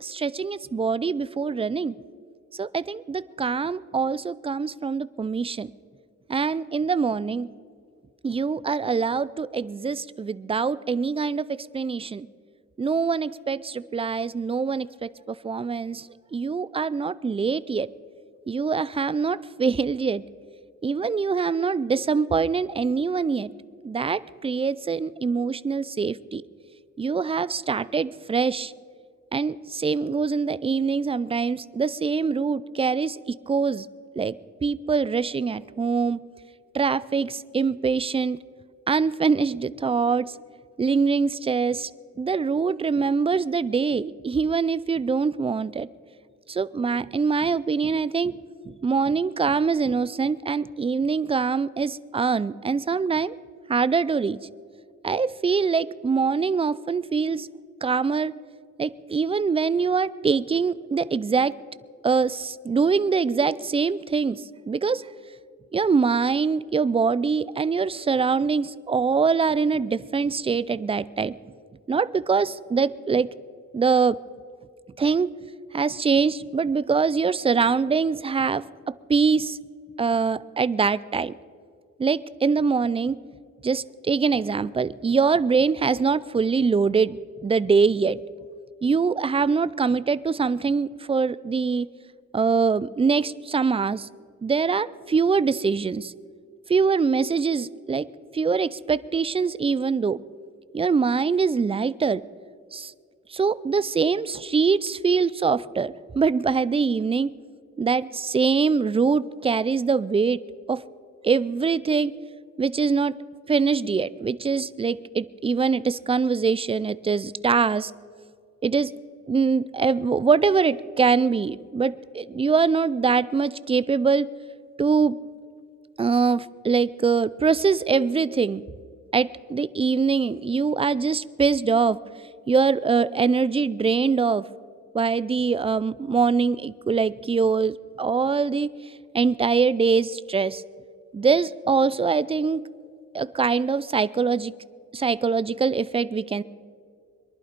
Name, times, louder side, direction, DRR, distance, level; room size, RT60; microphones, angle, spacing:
voice 1, 0.0-2.0 2.5-5.7 6.3-7.5 8.2-12.3 12.8-17.9 18.5-20.2 20.8-23.5 23.8-26.4 27.0-28.7 29.3-33.9 34.2-34.3 34.6-36.2 36.7-38.4 38.9-40.3 40.8-41.9 42.2-45.9 46.5-48.4 48.7-53.3 53.7-54.4 55.0-57.5 57.8-58.3 58.8-61.5 62.0-65.1 65.7-71.3 71.9-73.3 73.7-74.2 75.0-75.3 75.7-78.6 79.1-79.6 80.0-81.3 82.0-83.2 83.6-88.2 88.8-91.9 92.3-94.1 94.4-96.1 96.7-98.1 98.3-100.2 100.7-102.2 102.7-102.9 103.3-107.3 107.8-110.4 110.7-110.8 111.2-112.1 112.6-113.2 113.5-117.9 118.6-118.9 119.3-124.3 124.8-125.2 126.0-128.6 129.1-132.0 132.5-134.4 134.9-138.7 139.1-140.6 141.1-142.6 143.1-144.5 144.9-146.4, right 5 dB, 20° right, 17 dB, 0.4 m, -23 dB
23.0 x 11.0 x 5.1 m, 2.2 s
cardioid pair, 115°, 30 cm